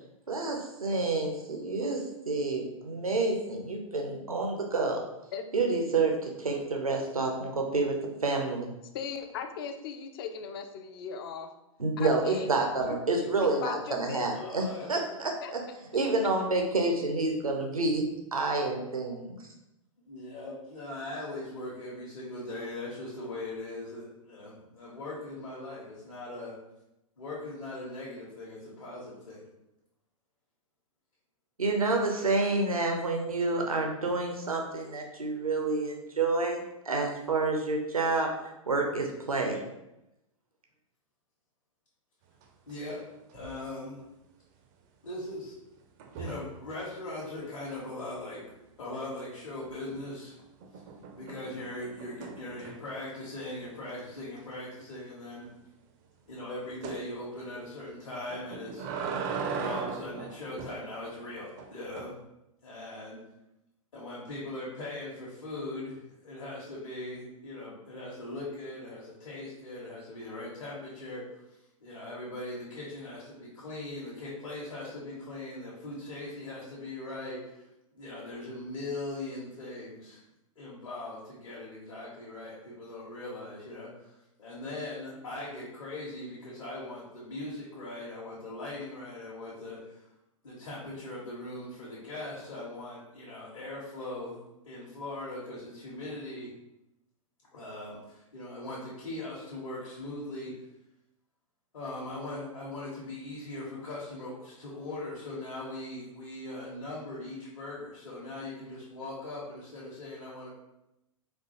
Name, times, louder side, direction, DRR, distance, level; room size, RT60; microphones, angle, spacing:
voice 1, 0.3-5.0 5.5-8.7 11.8-15.6 15.9-19.3 31.6-38.3 38.7-39.6, right 3 dB, 85° right, 1 dB, 0.6 m, -29 dB
voice 2, 8.9-11.5 12.0-12.5 12.8-15.0 15.4-15.5, left 6 dB, 40° left, 7 dB, 0.4 m, -39 dB
voice 3, 14.3-14.9 20.1-26.6 27.2-29.5 42.7-43.0 43.3-44.0 45.0-45.5 46.2-48.4 48.8-50.4 51.1-55.5 56.3-58.8 59.5-62.2 62.6-63.2 63.9-71.2 71.5-80.2 80.6-90.1 90.4-94.4 94.6-96.5 97.5-100.5 101.7-110.5, left 2 dB, 60° left, -7 dB, 1.0 m, -40 dB
sound 1, 42.4-43.0 43.3-43.7 46.0-46.5 49.7-50.1 50.6-53.0 53.4-53.5 53.9-54.0 54.4-54.5 56.8-57.0 58.3-60.8 61.6-62.0, right 5 dB, 30° right, 0.4 m, -38 dB
4.3 x 2.4 x 2.8 m, 0.90 s
figure-of-eight pair, 105°, 18 cm